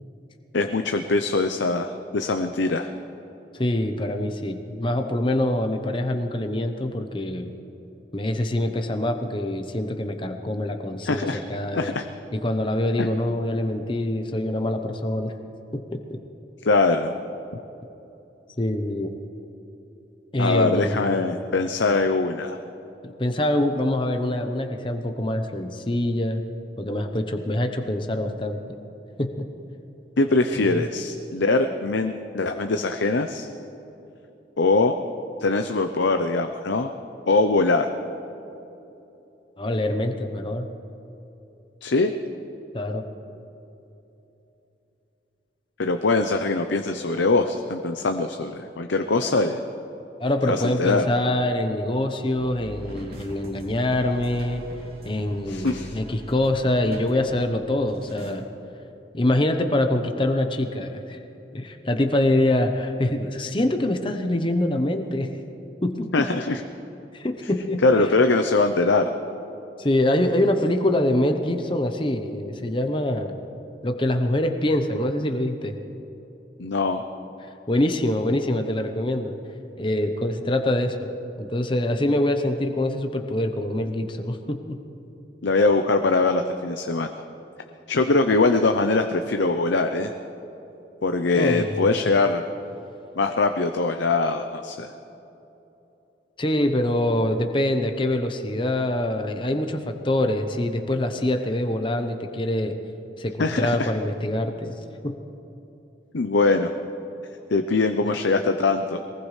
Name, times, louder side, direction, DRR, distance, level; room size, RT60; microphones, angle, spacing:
voice 1, 0.5-2.9 11.0-11.4 11.7-12.0 13.0-13.1 16.6-17.1 20.4-22.6 30.2-33.5 34.6-34.9 35.4-36.9 37.3-37.9 41.8-42.1 45.8-49.6 50.5-51.1 55.5-56.0 66.1-66.6 67.8-69.1 76.6-77.0 85.4-87.2 87.9-90.1 91.0-92.4 93.2-94.9 103.4-103.9 106.1-106.7 107.5-109.0, left 3 dB, 85° left, 6 dB, 0.7 m, -22 dB
voice 2, 3.5-7.5 8.1-11.9 12.3-15.3 15.7-16.2 18.6-19.1 20.3-21.4 23.0-26.4 26.8-28.6 29.2-29.5 30.7-30.8 39.6-40.7 42.7-43.1 50.2-54.6 55.0-58.4 59.1-61.2 61.5-65.3 65.8-66.3 67.1-67.8 69.8-73.3 73.8-75.8 77.4-79.4 79.8-81.1 81.4-84.8 91.3-92.2 96.4-102.8 103.2-104.8 105.0-105.2 108.0-108.1, left 1 dB, 25° left, 6 dB, 0.9 m, -25 dB
sound 1, 52.3-57.4 57.9-58.4, right 1 dB, 55° right, 2.8 m, -42 dB
22.5 x 19.0 x 3.3 m, 3.0 s
head